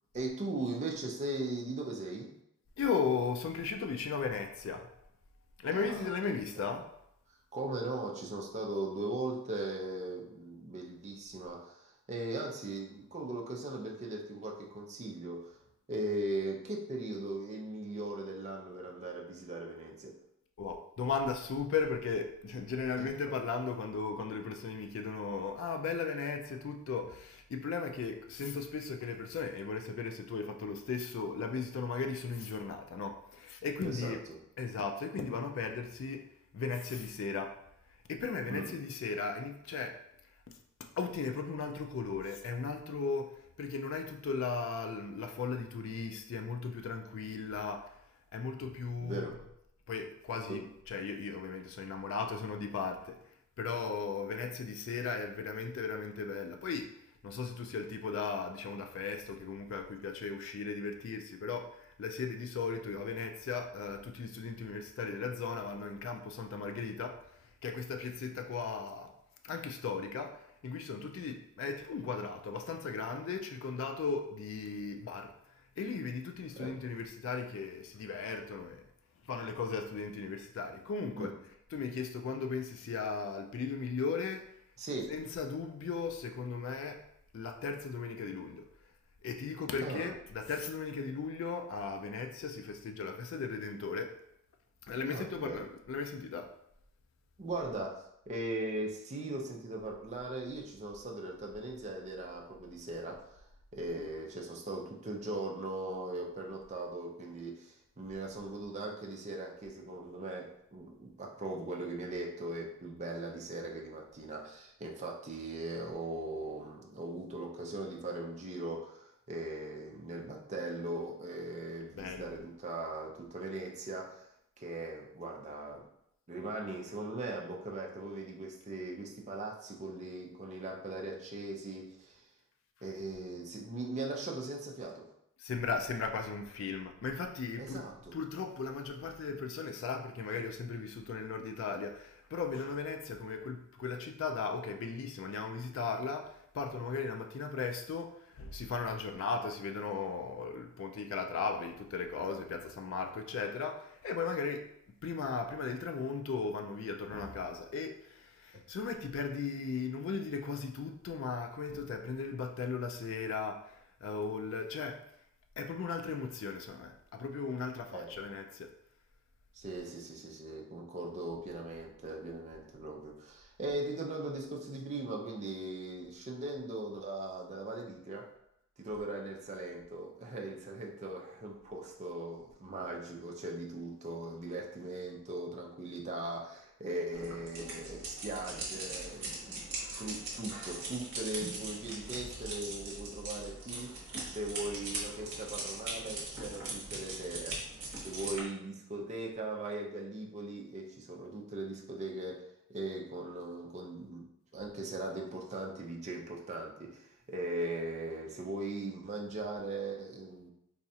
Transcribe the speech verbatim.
E tu invece sei di dove sei? Io sono cresciuto vicino a Venezia. L'hai mai, vis- Ah, l'hai mai vista? come no, ci sono stato due volte, bellissima. E anzi, colgo l'occasione per chiederti qualche consiglio. Eh, che periodo è il migliore dell'anno per andare a visitare Venezia? Wow, domanda super perché generalmente parlando quando, quando le persone mi chiedono ah bella Venezia e tutto, il problema è che sento spesso che le persone, e vorrei sapere se tu hai fatto lo stesso, la visitano magari solo in giornata, no? E quindi, Esatto. esatto, e quindi vanno a perdersi Venezia di sera. E per me Venezia Mm. di sera, ini- cioè, ottiene proprio un altro colore, è un altro, perché non hai tutta la, la folla di turisti, è molto più tranquilla, è molto più... Vero? Poi Sì. quasi, cioè io, io ovviamente sono innamorato e sono di parte, però Venezia di sera è veramente veramente bella. Poi non so se tu sia il tipo da, diciamo, da festa o che comunque a cui piace uscire e divertirsi, però la sera di solito io a Venezia, eh, tutti gli studenti universitari della zona vanno in campo Santa Margherita, che è questa piazzetta qua anche storica, in cui ci sono tutti, di- è tipo un quadrato abbastanza grande, circondato di bar. E lì vedi tutti gli Eh? studenti universitari che si divertono e fanno le cose da studenti universitari. Mm. Comunque, tu mi hai chiesto quando pensi sia il periodo migliore, Sì. senza dubbio, secondo me, la terza domenica di luglio. E ti dico Ah, perché la terza domenica di luglio a Venezia si festeggia la festa del Redentore. L'hai mai sentito ok. parlare? L'hai mai sentita? Guarda, eh, sì, ho sentito parlare, io ci sono stato in realtà a Venezia ed era proprio di sera, eh, cioè sono stato tutto il giorno e ho pernottato, quindi me la sono goduta anche di sera, che secondo me, mh, approvo quello che mi hai detto, è più bella di sera che di mattina. E infatti eh, ho, ho avuto l'occasione di fare un giro eh, nel battello, eh, visitare Bello. tutta, tutta Venezia, che guarda, rimani secondo me a bocca aperta, poi vedi queste- questi palazzi con, le- con i lampadari accesi, e si- mi, mi ha lasciato senza fiato. Sembra, sembra quasi un film, ma infatti pur- Esatto. purtroppo la maggior parte delle persone sarà perché magari ho sempre vissuto nel nord Italia, però vedono Venezia come quel- quella città da ok, bellissimo, andiamo a visitarla, partono magari la mattina presto, si fanno una giornata, si vedono il ponte di Calatrava, vedi tutte le cose, Piazza San Marco, eccetera, e poi magari prima, prima del tramonto vanno via, tornano a casa. E secondo me ti perdi, non voglio dire quasi tutto, ma come hai detto te, prendere il battello la sera, eh, o il- cioè, è proprio un'altra emozione, secondo me. Ha proprio un'altra faccia Eh, Venezia. Sì, sì, sì, sì, sì, concordo pienamente, pienamente proprio. E ritornando al discorso di prima, quindi scendendo da- dalla Valle d'Itria ti troverai nel Salento. Eh, il Salento è un posto magico, c'è di tutto, divertimento, tranquillità, eh, spiagge, tu- tutto, tutte le tipologie di feste le, le puoi trovare qui. Se vuoi una festa patronale, ci sono tutte le sere. Se vuoi discoteca, vai a Gallipoli e ci sono tutte le discoteche eh, con, con anche serate importanti, D J importanti. Eh, se vuoi mangiare, eh,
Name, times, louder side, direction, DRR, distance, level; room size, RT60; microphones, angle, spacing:
voice 1, 0.1-2.3 5.7-6.1 6.6-6.7 7.5-15.6 15.9-20.1 23.0-23.1 33.8-34.2 38.5-38.7 49.0-49.3 50.5-50.6 76.6-76.8 81.2-81.3 84.8-85.1 89.8-90.1 95.1-95.7 97.4-103.4 103.7-124.3 124.6-125.8 126.3-132.2 132.8-135.0 137.6-138.1 167.9-168.1 169.5-178.3 178.8-189.4 190.0-193.9 194.3-197.6 198.0-210.5, right 2 dB, 35° right, 0 dB, 0.5 m, -39 dB
voice 2, 2.8-4.9 5.6-6.9 20.6-34.2 34.6-36.3 36.5-37.5 38.1-40.0 41.0-47.9 48.3-49.3 49.9-53.2 53.6-56.9 57.2-67.2 67.6-69.1 69.4-75.3 75.8-78.8 79.3-84.5 85.1-87.0 87.3-88.7 89.2-94.2 94.9-96.5 103.9-104.1 122.0-122.3 135.4-154.7 155.0-165.0 165.6-168.7, left 5 dB, 65° left, 5 dB, 0.3 m, -37 dB
sound 1, 187.1-198.4, right 2 dB, 55° right, 1.0 m, -41 dB
4.1 x 2.3 x 2.7 m, 0.74 s
head